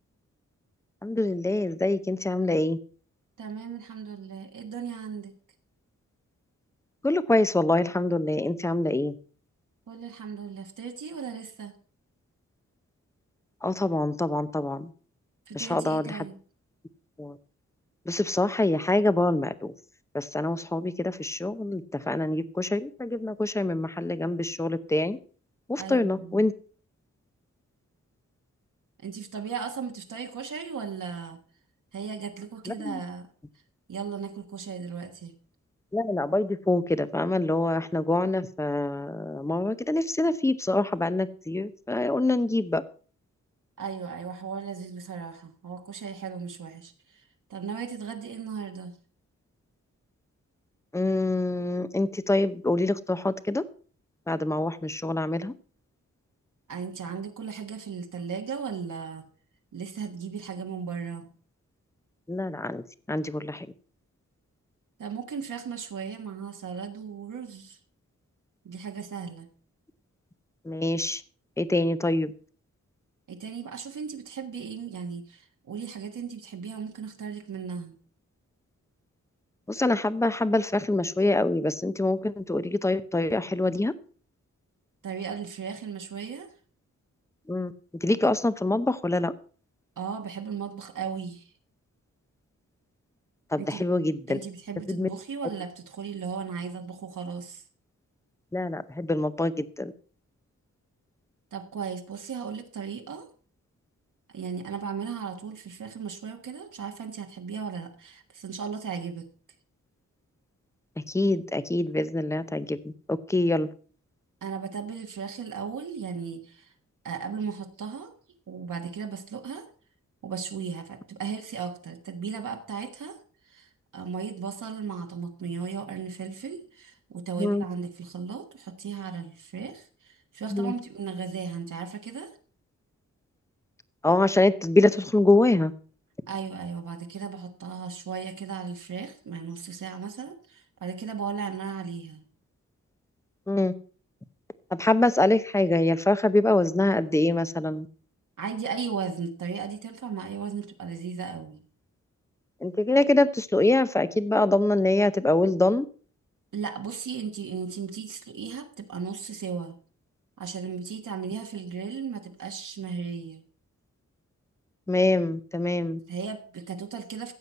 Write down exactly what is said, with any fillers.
الحمد لله. ازيك انت عامله ايه؟ تمام الحمد لله. ايه الدنيا عندك؟ كله كويس والله الحمد لله. انت عامله ايه؟ قولي الحمد لله. فطرتي ولا لسه؟ اه طبعا طبعا طبعا. مش فطرتي هقدر ايه اقعد لحد. طيب؟ بس بصراحه هي حاجه بره المألوف، بس انا واصحابي كده في الشغل اتفقنا نجيب كشري، فجبنا كشري من محل جنب الشغل بتاعي ايوه. وفطرنا. وانت؟ انتي في طبيعة اصلا بتفطري كشري ولا هي جات لكم لا كده؟ يلا ناكل كشري دلوقتي. لا لا، باي ديفول كده، فاهمه؟ اللي هو احنا جوعنا فمره كده نفسنا فيه بصراحه بقالنا كتير، فقلنا نجيب بقى. ايوه ايوه، حوار لذيذ بصراحة، هو الكشري حلو مش وحش. طب ناوية تتغدي ايه النهاردة؟ امم انت طيب قولي لي اقتراحات كده بعد ما اروح من الشغل اعملها. يعني انتي عندك كل حاجة في التلاجة ولا لسه هتجيبي الحاجة من بره؟ لا لا، عندي عندي كل حاجة. طب ممكن فراخ مشوية معاها سلاد ورز، دي حاجة سهلة. ماشي، ايه تاني طيب؟ ايه تاني بقى؟ شوفي انتي بتحبي ايه يعني، قولي حاجات انتي بتحبيها ممكن اختار لك منها. بص انا حابة حابة الفراخ المشوية قوي، بس انت ممكن تقولي لي طيب طريقة حلوة ليها. طريقة للفراخ المشوية؟ امم انت ليكي اصلا في المطبخ ولا لا؟ اه بحب المطبخ قوي. طب ده انتي بت... حلو جدا. انتي بتحبي استفيد منك تطبخي ولا أوي. بتدخلي اللي هو انا عايزة اطبخ وخلاص؟ لا لا، بحب المطبخ جدا. طب كويس، بصي هقولك طريقة. يعني انا بعملها على طول في الفراخ المشوية وكده، مش عارفة انتي هتحبيها ولا لا، بس ان شاء الله تعجبك. اكيد اكيد باذن الله هتعجبني. اوكي يلا. انا بتبل الفراخ الاول يعني، آه، قبل ما احطها، وبعد كده بسلقها وبشويها فبتبقى هيلثي اكتر. التتبيله بقى بتاعتها، آه، ميه بصل مع طماطمية وقرن فلفل وتوابل مم. عندك في الخلاط، وحطيها على الفراخ. الفراخ طبعا مم. بتبقى منغذاها، انت عارفه كده. اه عشان التتبيلة تدخل جواها. ايوه ايوه، بعد كده بحطها شويه كده على الفراخ يعني نص ساعه مثلا، بعد كده بولع النار عليها. مم. طب حابة اسألك حاجة، هي الفرخة بيبقى وزنها قد ايه مثلا؟ عادي اي وزن، الطريقه دي تنفع مع اي وزن، بتبقى لذيذه قوي. انت كده كده بتسلقيها، فاكيد بقى ضامنة ان هي هتبقى ويل دون. لا بصي، انتي انتي بتيجي تسلقيها بتبقى نص سوا، عشان لما تيجي تعمليها في الجريل ما تبقاش مهرية. تمام تمام. هي كتوتال كده في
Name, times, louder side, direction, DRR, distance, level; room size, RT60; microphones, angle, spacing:
voice 1, 1.0-2.8 7.0-9.2 13.6-14.9 15.5-16.2 17.2-17.4 18.1-19.7 20.1-25.2 25.7-26.5 32.7-33.0 35.9-42.8 50.9-53.6 54.3-55.5 62.3-63.7 70.6-71.2 71.6-72.3 79.7-83.9 87.5-87.7 88.0-89.3 93.5-94.4 94.9-95.1 98.5-99.9 111.0-113.7 127.4-127.6 130.5-130.7 134.0-135.7 143.5-143.7 144.7-147.9 152.6-155.9 164.9-166.0, left 2 dB, 10° left, 14 dB, 0.7 m, -25 dB
voice 2, 3.4-5.3 9.9-11.7 15.5-16.4 25.7-26.4 29.0-31.4 31.9-33.3 33.9-35.3 43.8-47.2 47.5-48.9 56.7-59.3 59.7-61.3 65.0-67.8 68.6-69.5 73.3-77.9 85.0-86.5 90.0-91.5 93.6-93.8 94.3-97.6 101.5-103.3 104.3-109.3 114.4-116.7 117.0-118.1 118.5-119.7 120.2-123.2 123.4-132.3 136.3-142.2 148.4-151.6 156.5-159.8 160.4-163.4 166.1-167.3, right 6 dB, 80° right, 3 dB, 1.6 m, -36 dB
15.0 x 7.9 x 5.6 m, 0.42 s
wide cardioid pair, 145°, 31 cm